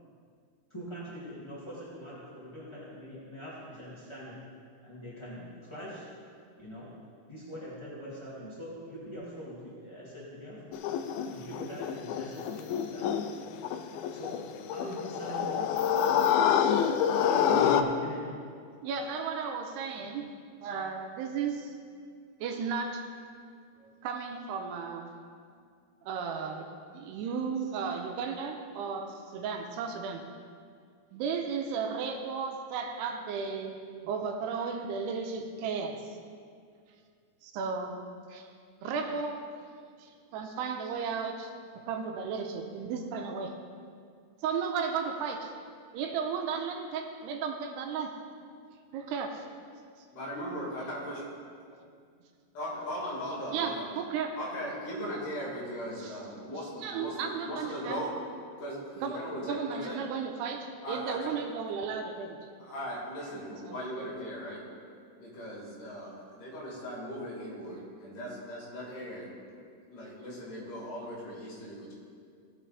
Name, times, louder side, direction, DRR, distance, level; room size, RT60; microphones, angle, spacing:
voice 1, 0.7-4.4 4.8-6.0 6.6-6.9 7.3-10.6 11.3-13.1 14.1-16.3 17.4-18.2, equal, 25° left, -9 dB, 0.6 m, -42 dB
sound 1, 10.7-17.8, left 8 dB, 90° left, 2.0 m, -27 dB
voice 2, 18.8-20.3 20.6-21.8 22.4-23.1 23.8-25.1 26.1-26.7 26.9-30.2 31.1-36.2 37.4-38.5 38.8-39.5 40.0-43.6 44.4-45.5 45.9-48.2 48.9-49.5 53.5-54.3 56.0-56.1 56.8-58.1 59.0-62.4 63.4-63.8, right 6 dB, 85° right, 4 dB, 2.8 m, -34 dB
voice 3, 50.1-51.2 52.5-53.9 54.4-58.1 58.6-60.0 60.8-61.4 62.6-64.6 65.2-71.9, equal, 55° left, -4 dB, 3.8 m, -38 dB
18.0 x 6.4 x 4.1 m, 2.2 s
omnidirectional pair, 4.8 m